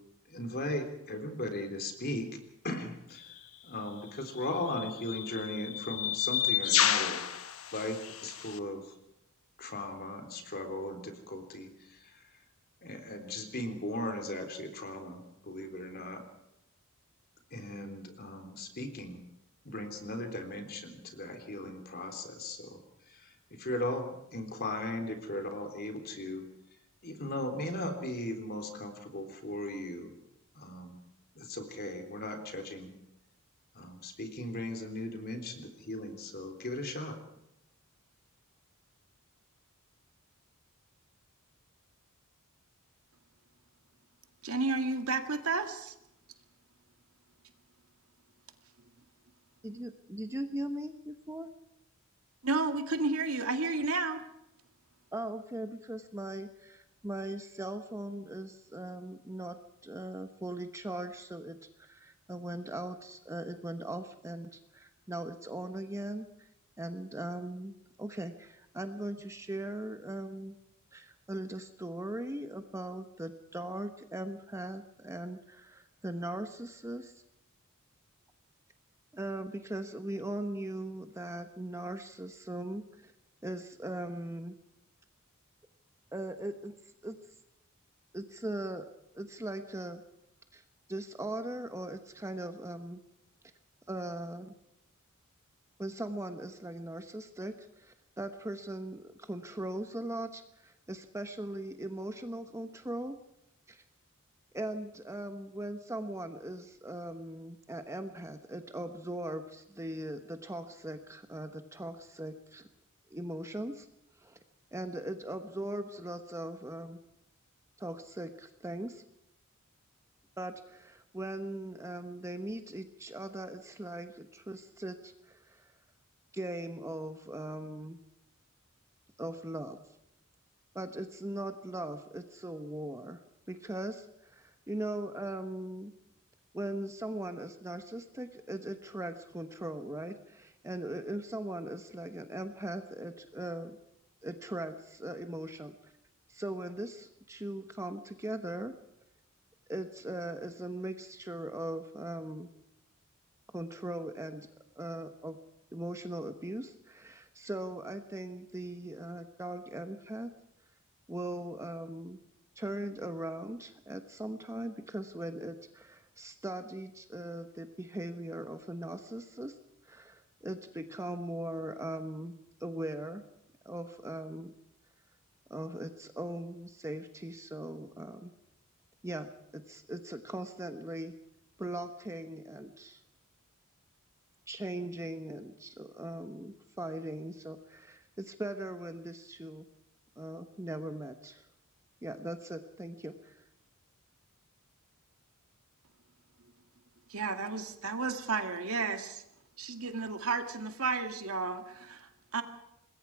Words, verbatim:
invite everybody to speak um, because we're all on a healing journey from something or another. Life is full of trauma and struggle and difficulty. And just being born is actually a trauma, believe it or not. And um, speaking brings another dimension to that healing process. So if you're at all inclined, if you're at all able to, even though it may not be the most comfortable for you, um, it's okay. We're not judging. Um, speaking brings a new dimension to the healing, so give it a shot. Jenny, are you back with us? Did you did you hear me before? No, we couldn't hear you. I hear you now. Oh, okay, because my my cell phone is um, not uh, fully charged, so it uh, went out. Uh, it went off, and now it's on again. And um, okay, I'm going to share um, a little story about the dark empath and the narcissist. Uh, because we all knew that narcissism is um, uh, it, it's it's it's a it's like a disorder, or it's kind of um, uh, when someone is like narcissistic, that person controls a lot, especially emotional control. And um, when someone is um, an empath, it absorbs the the toxic uh, the toxic emotions, and it absorbs lots of um, toxic things. But when um, they meet each other, it's like a twisted game of um, of love. But it's not love; it's a war, because you know, um, when someone is narcissistic, it attracts control, right? And if someone is like an empath, it uh, attracts uh, emotion. So when these two come together, it's uh, it's a mixture of um, control and uh, of emotional abuse. So I think the uh, dark empath will um, turn it around at some time, because when it studied uh, the behavior of a narcissist, it become more um, aware of um, of its own safety. So um, yeah, it's it's a constantly blocking and changing and um, fighting. So it's better when these two uh, never met. Yeah, that's it. Thank you. Yeah, that was that was fire. Yes, she's getting little hearts in the fires, y'all. Uh,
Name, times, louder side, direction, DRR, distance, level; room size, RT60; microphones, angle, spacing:
voice 1, 0.3-2.3 2.6-3.2 3.6-7.2 7.7-8.9 9.6-12.2 12.8-16.2 17.5-19.2 19.7-22.8 23.1-24.0 24.3-26.4 27.0-30.1 30.6-31.0 31.4-32.9 33.7-37.2, left 1 dB, 50° left, 6 dB, 3.6 m, -38 dB
sound 1, 3.2-3.4 4.4-8.6, left 11 dB, 70° left, 1.1 m, -31 dB
voice 2, 44.4-45.9 52.4-54.2 197.1-199.2 199.6-202.4, right 3 dB, 80° right, 7 dB, 2.1 m, -32 dB
voice 3, 49.6-51.5 55.1-59.6 59.8-66.5 66.8-70.6 70.9-77.2 79.1-83.1 83.4-84.5 86.1-86.7 87.0-87.2 88.1-88.9 89.1-90.0 90.5-90.6 90.9-93.0 93.9-94.5 95.8-103.1 103.7-103.8 104.5-112.6 113.1-113.9 114.2-114.4 114.7-117.0 117.8-119.0 120.4-125.7 126.3-128.0 129.2-129.8 130.7-133.2 133.5-135.9 136.5-143.8 144.2-145.7 146.3-148.7 149.7-152.5 153.5-154.5 154.8-155.4 155.7-160.3 161.1-162.2 162.6-169.6 169.8-172.3 172.6-173.2 173.6-174.5 175.5-178.3 179.0-181.1 181.6-183.0 184.5-189.6 190.2-191.5 192.0-193.4, right 1 dB, 15° right, 8 dB, 1.1 m, -40 dB
26.5 x 21.0 x 4.8 m, 0.83 s
head